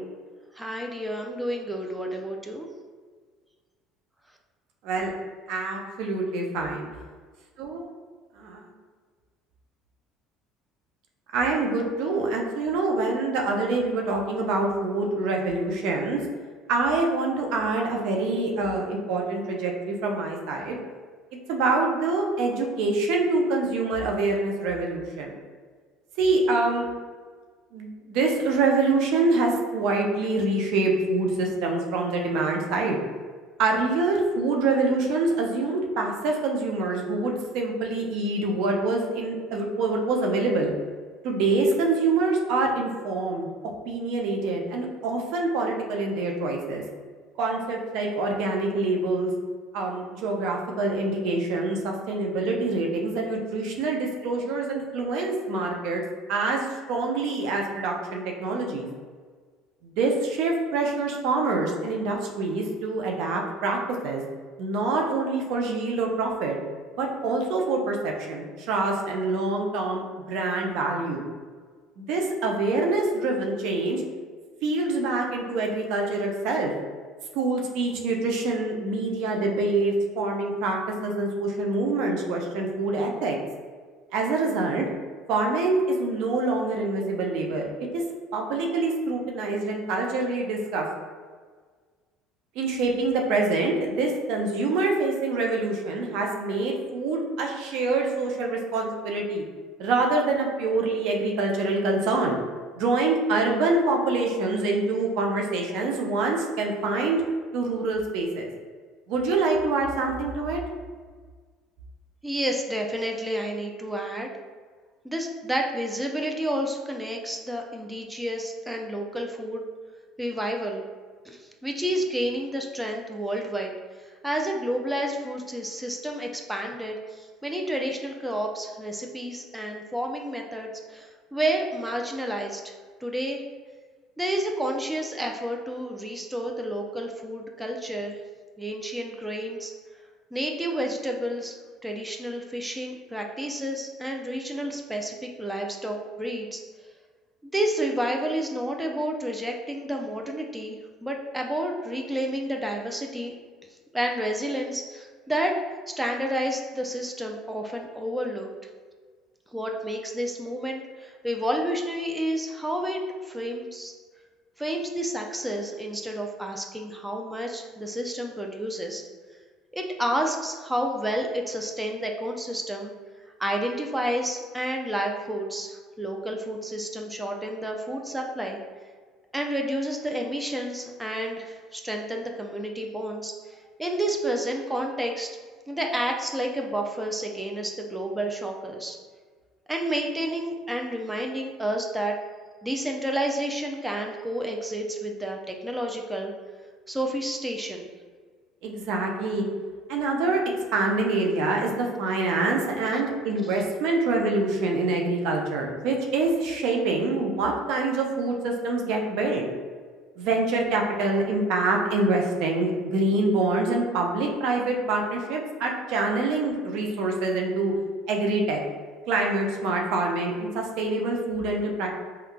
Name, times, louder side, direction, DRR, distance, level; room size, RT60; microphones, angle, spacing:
voice 1, 0.5-2.7 112.2-114.3 115.0-119.6 120.2-120.8 121.2-123.7 124.0-132.7 133.0-133.4 134.2-138.2 138.6-139.7 140.3-141.6 141.8-146.6 147.4-153.3 153.9-155.6 155.9-158.5 159.5-163.9 164.6-169.0 169.7-172.9 173.4-178.6 179.3-185.3 185.7-189.0 189.7-192.2 192.6-196.3 196.9-197.9 203.4-203.6, right 1 dB, 10° right, 1 dB, 0.4 m, -30 dB
voice 2, 5.5-6.9 7.6-7.8 8.4-8.7 11.3-16.2 16.7-20.8 21.5-25.4 26.2-26.9 27.7-33.0 33.6-40.7 41.2-43.5 43.9-46.8 47.4-49.3 49.7-56.0 56.3-58.9 59.8-63.8 64.0-64.2 64.6-66.6 67.0-71.3 72.0-74.0 74.6-76.7 77.3-83.4 84.1-84.9 85.3-88.0 88.3-90.9 92.6-99.4 99.8-102.4 102.8-107.2 107.5-108.5 109.1-110.6 198.6-199.4 199.9-200.4 200.7-209.4 210.2-217.7 218.1-218.6 219.1-221.9, right 3 dB, 70° right, 1 dB, 0.4 m, -25 dB
3.7 x 2.2 x 2.2 m, 1.5 s
supercardioid pair, 80°, 0 cm